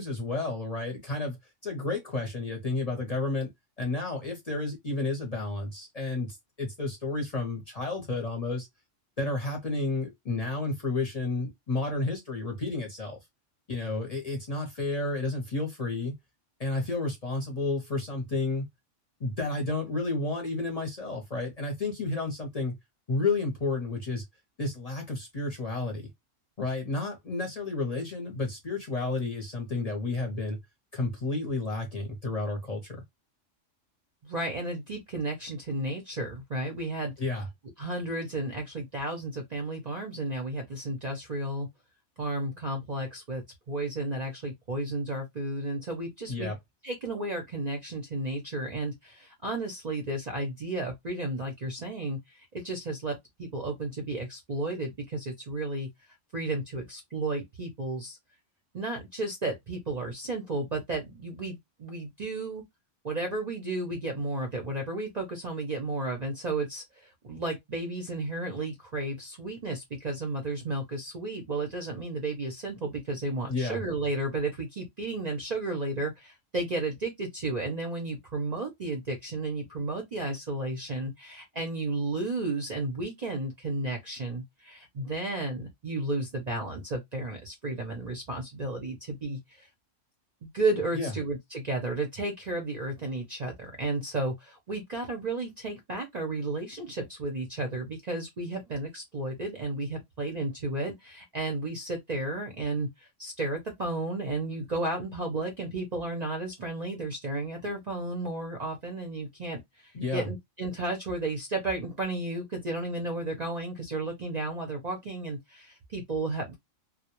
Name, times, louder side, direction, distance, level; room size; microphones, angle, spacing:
voice 1, 0.0-1.4 1.6-3.5 3.8-8.7 9.2-13.2 13.7-16.1 16.6-18.7 19.2-22.7 23.1-24.2 24.6-26.1 26.6-30.6 30.9-33.0 37.2-37.5 46.3-46.6 73.5-73.8 90.9-91.1 109.9-110.3, left 3 dB, 40° left, 0.6 m, -31 dB
voice 2, 34.2-37.1 37.8-41.7 42.2-46.5 46.8-55.9 56.3-58.2 58.7-62.6 63.0-89.7 90.4-116.6, right 2 dB, 50° right, 0.5 m, -33 dB
2.1 x 2.1 x 2.9 m
omnidirectional pair, 1.3 m